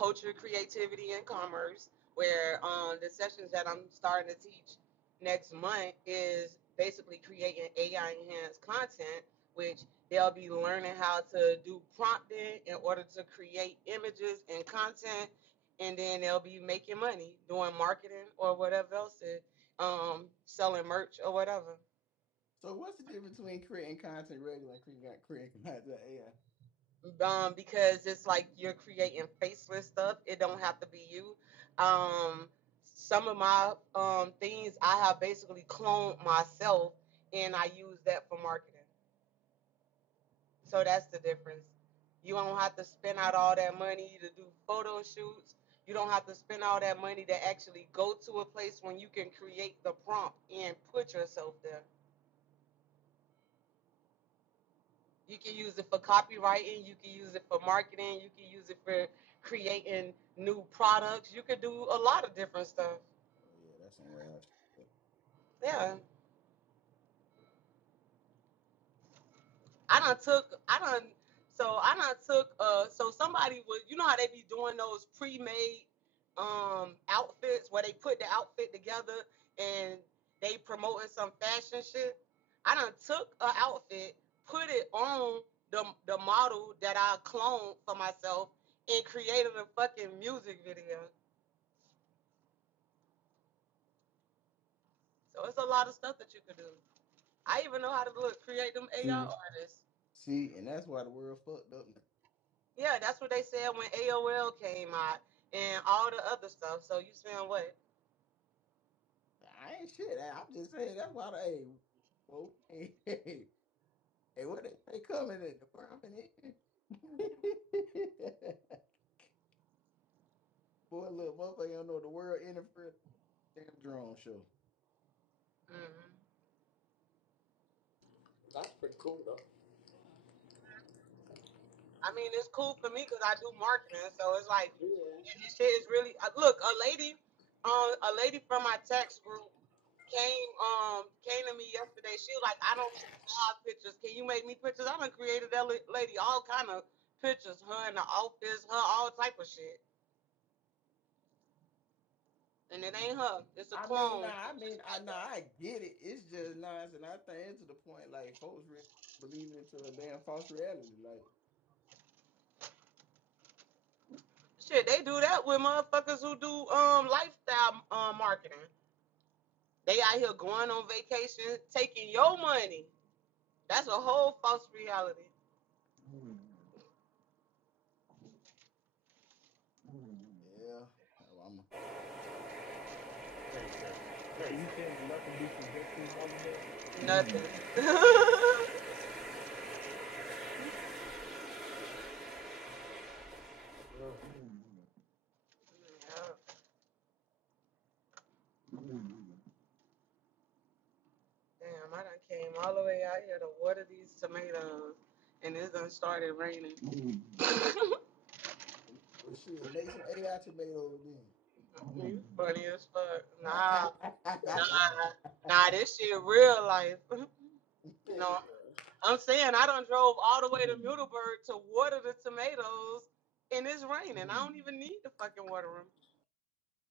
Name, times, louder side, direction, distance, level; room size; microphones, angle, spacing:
voice 1, 0.0-1.9 2.2-4.4 5.2-6.5 6.8-9.2 9.6-9.8 10.1-15.3 15.8-19.4 19.8-21.8 27.0-31.3 31.8-32.5 33.0-36.9 37.3-38.6 40.7-41.6 42.2-45.4 45.9-51.8 55.3-59.1 59.4-60.1 60.4-63.0 65.6-66.0 69.9-71.1 71.6-75.8 76.4-79.2 79.6-80.0 80.4-82.1 82.6-84.1 84.5-85.4 85.7-88.5 88.9-91.1 95.3-96.1 96.6-96.7 97.5-99.2 102.8-105.2 105.5-107.7 125.7-126.1 130.7-130.8 132.0-134.7 135.4-137.2 137.6-139.5 140.1-146.8 147.2-149.8 152.7-153.6 153.9-154.3 154.9-155.2 162.6-162.7 164.1-164.2 164.6-168.7 169.9-172.8 173.7-175.1 176.1-176.5 179.9-180.4 182.9-183.0 183.7-183.8 187.0-189.1 189.8-189.9 190.6-190.7 194.2-194.6 195.9-196.3 198.7-199.4 201.6-204.9 205.4-208.0 208.4-208.8 209.3-209.4 209.6-209.7 211.7-213.9 214.6-215.1 215.5-217.5 218.2-218.4 219.0-223.0 223.5-225.8, right 12 dB, 40° right, 0.3 m, -34 dB
voice 2, 22.6-26.3 63.5-64.4 64.8-64.9 99.0-99.3 100.1-101.9 109.4-111.8 112.3-113.4 114.4-116.5 117.0-118.8 119.2-119.3 120.9-122.9 123.6-124.4 153.7-158.8 159.2-161.2 176.0-176.1 180.4-180.9 181.2-181.6 208.9-211.3 213.4-214.8 215.4-215.7 217.8-218.2, left 3 dB, 20° left, 1.4 m, -44 dB
voice 3, 128.0-132.3 132.8-132.9 133.9-134.0 134.8-135.6 140.0-140.1 142.8-143.2 214.4-214.6 218.1-218.9, left 7 dB, 80° left, 1.2 m, -46 dB
sound 1, 181.7-194.4, right 1 dB, ahead, 3.6 m, -45 dB
voice 4, 184.4-186.7 214.6-214.7, left 11 dB, 40° left, 0.5 m, -45 dB
8.5 x 3.0 x 5.7 m
hypercardioid pair, 100°, 5 cm